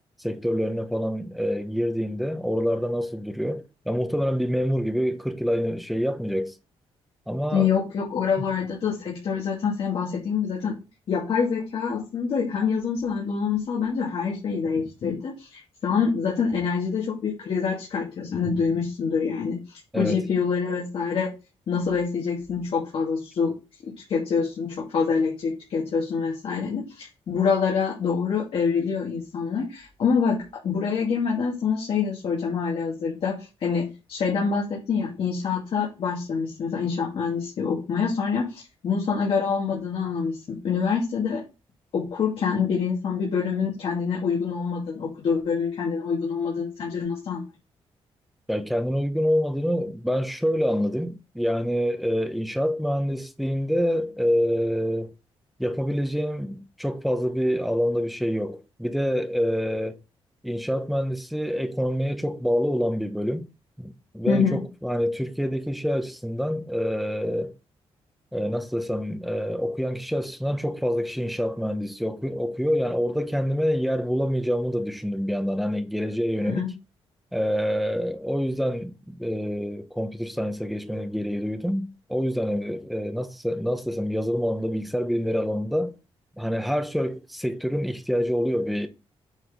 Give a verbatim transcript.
sektörlerine falan e, girdiğinde oralarda nasıl duruyor? Ya muhtemelen bir memur gibi kırk yıl aynı şeyi yapmayacaksın. E, Ama Yok yok, oralarda da sektör zaten senin bahsettiğin gibi zaten yapay zeka aslında hem yazılımsal hem donanımsal bence her şeyi değiştirdi. Şu an zaten enerjide çok büyük krizler çıkartıyor. Sen de duymuşsundur yani. Bu evet, G P U'ları vesaire nasıl besleyeceksin? Çok fazla su tüketiyorsun, çok fazla elektrik tüketiyorsun vesaire. Buralara doğru evriliyor insanlar. Ama bak, buraya girmeden sana şey de soracağım halihazırda. Hani şeyden bahsettin ya, inşaata başlamışsın mesela, inşaat mühendisliği okumaya, sonra bunun sana göre olmadığını anlamışsın. Üniversitede okurken bir insan bir bölümün kendine uygun olmadığını, okuduğu bölümün kendine uygun olmadığını sence nasıl anlar? yani kendine uygun olmadığını ben şöyle anladım. Yani e, inşaat mühendisliğinde e, yapabileceğim çok fazla bir alanda bir şey yok. Bir de e, inşaat mühendisi ekonomiye çok bağlı olan bir bölüm. Hı Ve hı. çok hani Türkiye'deki şey açısından e, e, nasıl desem e, okuyan kişi açısından çok fazla kişi inşaat mühendisi oku- okuyor. Yani orada kendime yer bulamayacağımı da düşündüm bir yandan hani geleceğe Hı hı. yönelik. E, o yüzden e, computer science'a geçme gereği duydum. O yüzden hani, e, nasıl nasıl desem yazılım alanında, bilgisayar bilimleri alanında hani her sö- sektörün ihtiyacı oluyor bir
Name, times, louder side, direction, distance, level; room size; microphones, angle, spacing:
voice 1, 0.2-6.5 7.3-7.7 19.9-20.2 48.5-55.1 55.6-60.0 60.4-63.5 63.8-67.5 68.3-76.7 77.3-85.9 86.4-88.9, equal, ahead, 0.9 m, -26 dB
voice 2, 7.5-10.8 11.1-21.3 21.7-23.5 24.0-41.4 41.9-47.4 64.3-64.5 76.4-76.7, left 6 dB, 65° left, 2.4 m, -26 dB
8.0 x 4.8 x 3.8 m
cardioid pair, 125°, 10 cm